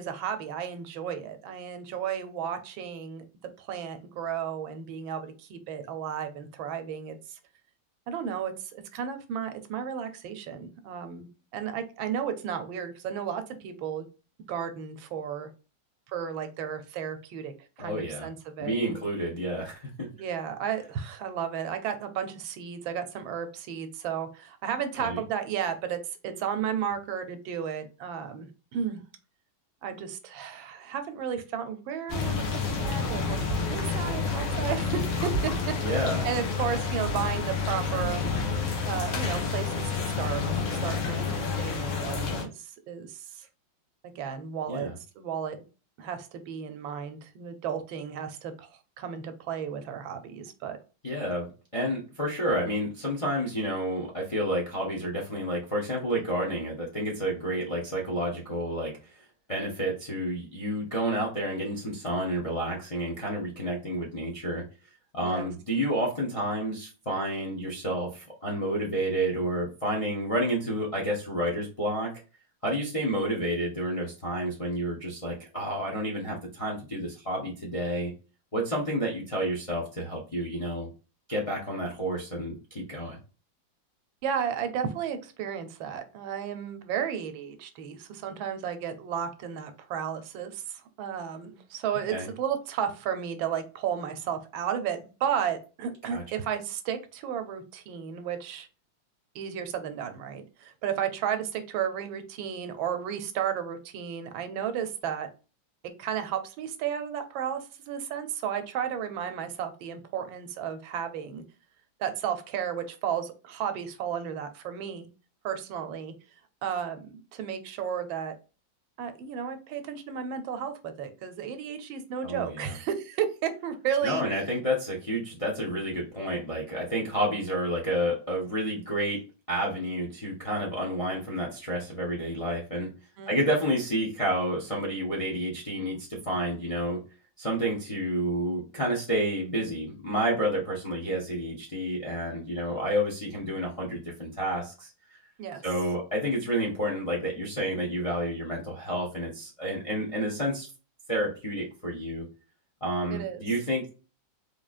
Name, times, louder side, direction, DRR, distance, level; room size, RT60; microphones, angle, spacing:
voice 1, 0.0-7.4 8.1-14.1 14.5-15.5 16.1-19.0 20.1-29.0 29.8-38.2 38.8-43.5 44.1-44.9 45.2-45.6 46.0-48.7 49.0-50.8 65.2-65.5 84.2-98.7 99.3-105.3 106.0-107.6 107.9-111.4 112.0-115.1 115.4-116.1 116.6-118.3 119.0-124.3 133.2-133.6 145.4-145.6 153.1-153.4, right 8 dB, 85° right, 9 dB, 1.4 m, -33 dB
voice 2, 17.8-18.3 18.6-20.1 25.0-25.2 35.8-36.3 44.7-44.9 51.0-51.5 51.7-58.9 59.5-64.6 65.1-72.1 72.6-78.1 78.5-80.9 81.3-83.2 92.1-92.3 96.1-96.2 122.2-122.7 124.0-129.2 129.5-132.9 133.3-137.0 137.4-145.2 145.6-150.7 151.1-152.2 152.8-153.9, equal, 45° left, -2 dB, 0.4 m, -30 dB
sound 1, 32.1-42.4, left 4 dB, 90° left, 1.8 m, -29 dB
3.9 x 3.3 x 2.4 m, 0.33 s
omnidirectional pair, 2.1 m